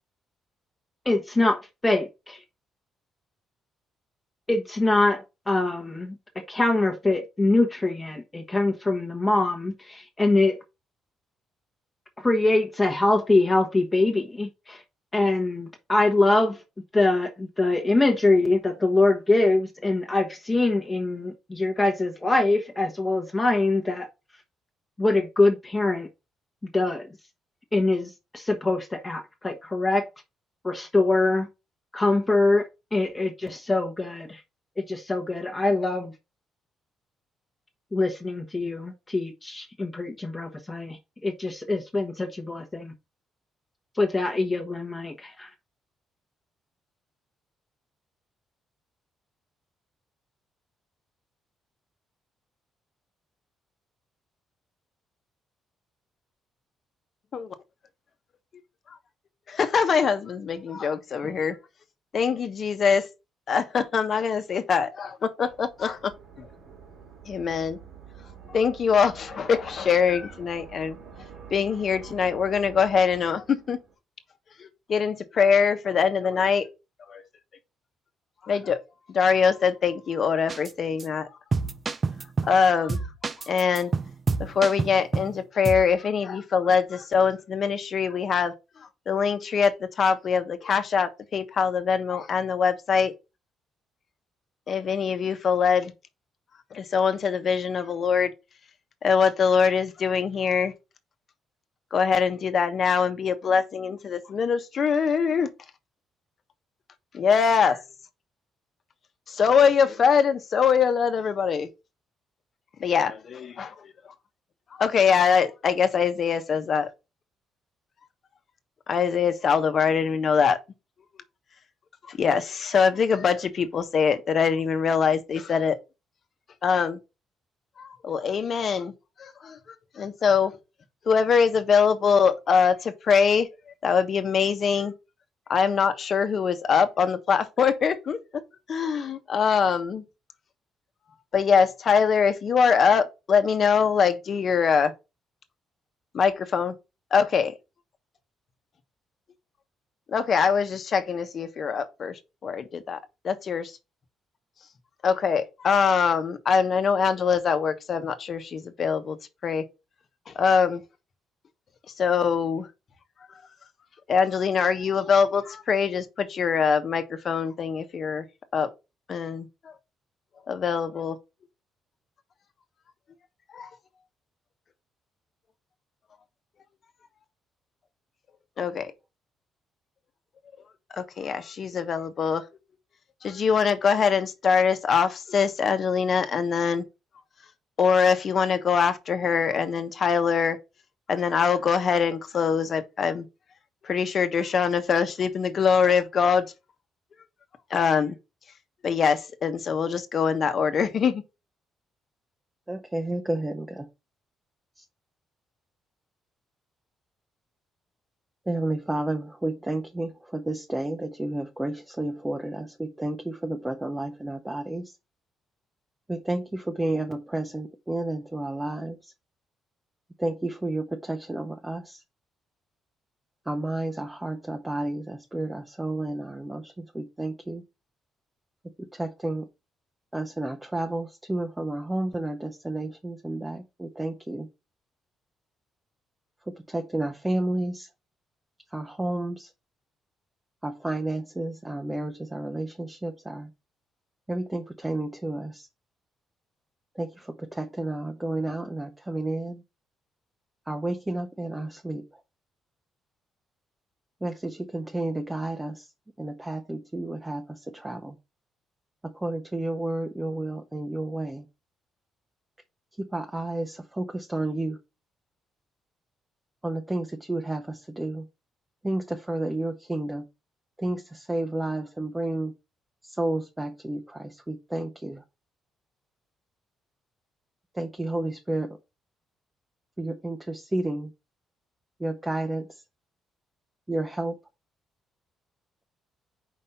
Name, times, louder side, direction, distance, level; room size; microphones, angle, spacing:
voice 1, 1.0-2.4 4.5-10.6 12.2-14.8 15.1-16.6 16.9-24.1 25.0-26.1 26.7-27.1 27.7-30.1 30.6-31.5 31.9-34.4 34.8-36.1 37.9-42.9 43.9-45.5, left 2 dB, 20° left, 1.2 m, -24 dB
voice 2, 59.5-61.6 62.1-63.1 63.5-66.1 66.4-66.5 67.2-67.8 68.5-71.0 71.5-73.8 74.6-76.7 77.1-77.2 78.4-78.8 79.1-81.3 82.4-83.0 83.5-83.9 84.4-88.5 89.1-93.1 94.7-95.9 96.7-98.3 99.0-100.7 101.9-105.5 107.1-107.8 109.3-111.7 112.8-113.9 114.8-116.9 118.9-120.6 122.1-125.8 126.6-127.0 127.8-128.9 129.2-129.6 130.0-130.5 131.1-133.5 133.8-134.9 135.5-138.2 138.7-140.0 141.3-144.9 146.2-146.7 147.1-147.5 150.1-153.0 153.2-153.7 155.0-159.2 159.4-159.7 160.3-160.8 162.0-162.7 164.1-168.2 168.5-168.7 169.1-169.5 170.5-171.2 173.5-173.7 178.6-178.9 180.9-182.4 183.2-186.8 187.8-190.6 191.1-193.2 193.8-196.4 197.7-198.1 198.8-201.2, left 6 dB, 55° left, 1.2 m, -23 dB
sound 1, 65.4-73.9, right 6 dB, 75° right, 2.8 m, -47 dB
sound 2, 80.5-80.7 81.0-81.1 81.5-82.6 82.9-85.4 85.7-85.9, right 4 dB, 35° right, 0.7 m, -28 dB
voice 3, 202.7-203.9 204.8-204.9 208.5-214.9 216.1-219.1 220.2-222.0 223.4-227.6 228.8-229.5 230.1-234.5 236.5-237.9 238.7-239.5 240.6-243.5 244.3-245.7 246.9-249.6 250.7-252.2 254.2-255.9 256.2-258.2 259.0-261.5 263.0-264.8 266.6-268.3 268.8-270.3 270.8-272.5 273.0-275.2 277.7-278.8 280.0-281.1 282.0-282.8 283.9-284.4, right 2 dB, 15° right, 1.0 m, -31 dB
5.2 x 4.2 x 5.5 m
cardioid pair, 90°, 0 cm